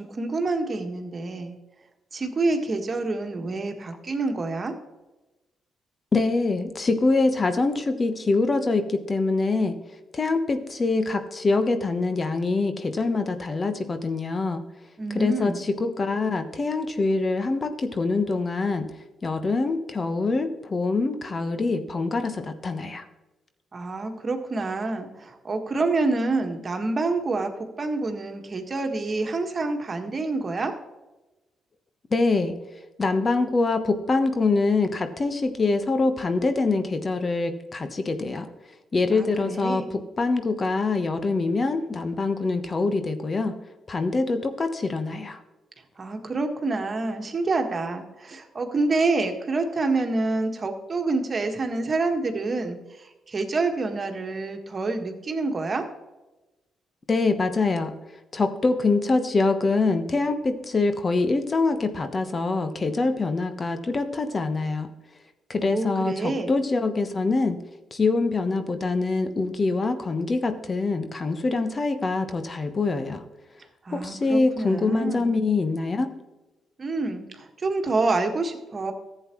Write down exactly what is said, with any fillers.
궁금한 게 있는데, 지구의 계절은 왜 바뀌는 거야? 네, 지구의 자전축이 기울어져 있기 때문에 태양빛이 각 지역에 닿는 양이 계절마다 달라지거든요. 그래서 음, 지구가 태양 주위를 한 바퀴 도는 동안 여름, 겨울, 봄, 가을이 번갈아서 나타나요. 아, 그렇구나. 어, 그러면은 남반구와 북반구는 계절이 항상 반대인 거야? 네, 남반구와 북반구는 같은 시기에 서로 반대되는 계절을 가지게 돼요. 예를 아, 들어서 그래. 북반구가 여름이면 남반구는 겨울이 되고요. 반대도 똑같이 일어나요. 아, 그렇구나. 신기하다. 어, 근데 그렇다면은 적도 근처에 사는 사람들은 계절 변화를 덜 느끼는 거야? 네, 맞아요. 적도 근처 지역은 태양빛을 거의 일정하게 받아서 계절 변화가 뚜렷하지 않아요. 오, 그래서 적도 그래. 지역에서는 기온 변화보다는 우기와 건기 같은 강수량 차이가 더 잘 보여요. 아, 혹시 궁금한 그렇구나. 점이 있나요? 음, 좀 더 알고 싶어.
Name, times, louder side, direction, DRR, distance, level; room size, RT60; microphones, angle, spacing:
voice 1, 0.0-1.6 2.1-4.7 15.0-15.6 23.7-27.5 27.8-30.7 39.1-39.9 46.0-55.8 65.6-66.6 73.8-75.3 76.8-78.9, right 3 dB, 40° right, 4 dB, 1.6 m, -27 dB
voice 2, 6.1-9.8 10.1-14.6 15.1-18.9 19.2-23.0 32.1-32.6 33.0-38.5 38.9-43.5 43.9-45.4 57.1-57.9 58.3-64.9 65.5-67.6 67.9-73.2 73.9-76.1, left 3 dB, 40° left, 9 dB, 1.1 m, -24 dB
14.5 x 8.0 x 3.1 m, 1.1 s
hypercardioid pair, 45°, 0 cm